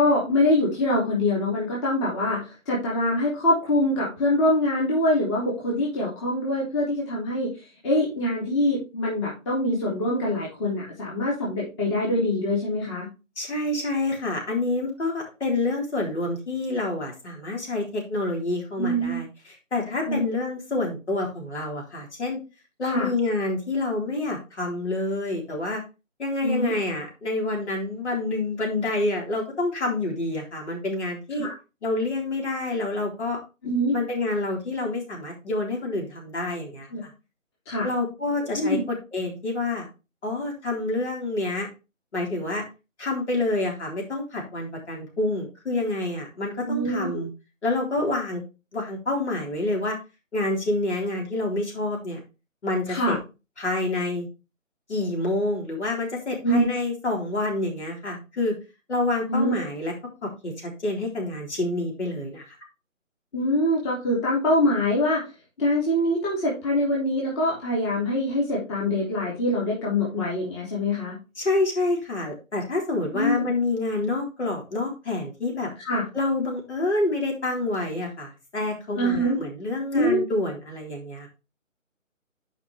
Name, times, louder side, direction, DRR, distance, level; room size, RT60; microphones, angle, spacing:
voice 1, 0.0-7.5 7.8-13.1 18.8-19.2 20.1-20.2 22.8-23.1 26.4-26.7 31.4-31.5 33.6-34.0 36.9-37.0 37.7-37.9 38.5-38.8 46.6-47.2 52.9-53.2 56.4-56.6 59.3-59.6 63.3-65.2 65.6-71.2 73.1-73.5 75.9-76.0 79.0-79.4 79.9-80.2, left 1 dB, 20° left, -5 dB, 2.8 m, -24 dB
voice 2, 13.4-22.4 22.8-25.8 26.2-31.5 31.8-33.4 33.9-37.1 37.8-39.9 40.2-41.7 42.1-42.6 43.0-47.3 47.6-48.4 48.7-50.0 50.3-52.2 52.6-53.2 53.6-54.3 54.9-58.6 58.9-59.9 60.2-62.4 71.4-75.7 76.1-81.3, left 2 dB, 60° left, 0 dB, 3.8 m, -28 dB
9.7 x 5.4 x 3.4 m, 0.28 s
figure-of-eight pair, 155°, 39 cm